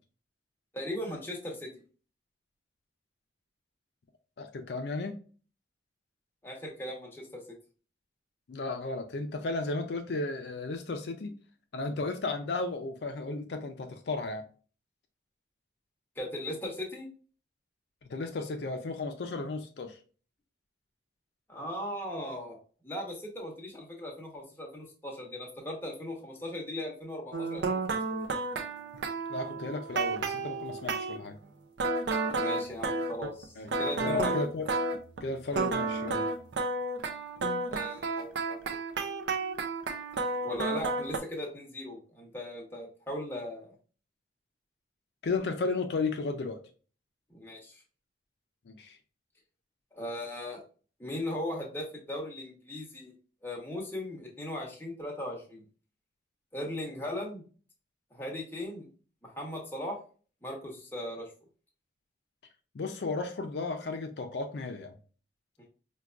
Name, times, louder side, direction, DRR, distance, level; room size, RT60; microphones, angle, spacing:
voice 1, 0.7-1.7 6.4-7.4 16.2-17.1 21.5-22.6 22.8-28.2 32.3-34.3 37.6-38.7 40.4-43.7 47.3-47.8 49.9-50.6 51.0-53.1 53.4-55.6 56.5-57.4 58.1-58.9 59.2-60.0 60.4-61.3 65.6-65.7, left 1 dB, 15° left, -1 dB, 0.9 m, -38 dB
voice 2, 4.4-5.2 8.5-11.4 11.7-14.4 18.1-20.0 29.3-31.3 33.6-33.7 34.0-34.7 35.2-36.3 45.2-46.6 48.7-49.0 62.7-64.9, left 3 dB, 70° left, 6 dB, 0.4 m, -34 dB
sound 1, 27.3-31.2 31.8-35.2 35.5-41.2, right 3 dB, 75° right, 0.5 m, -31 dB
4.5 x 2.2 x 2.4 m, 0.39 s
head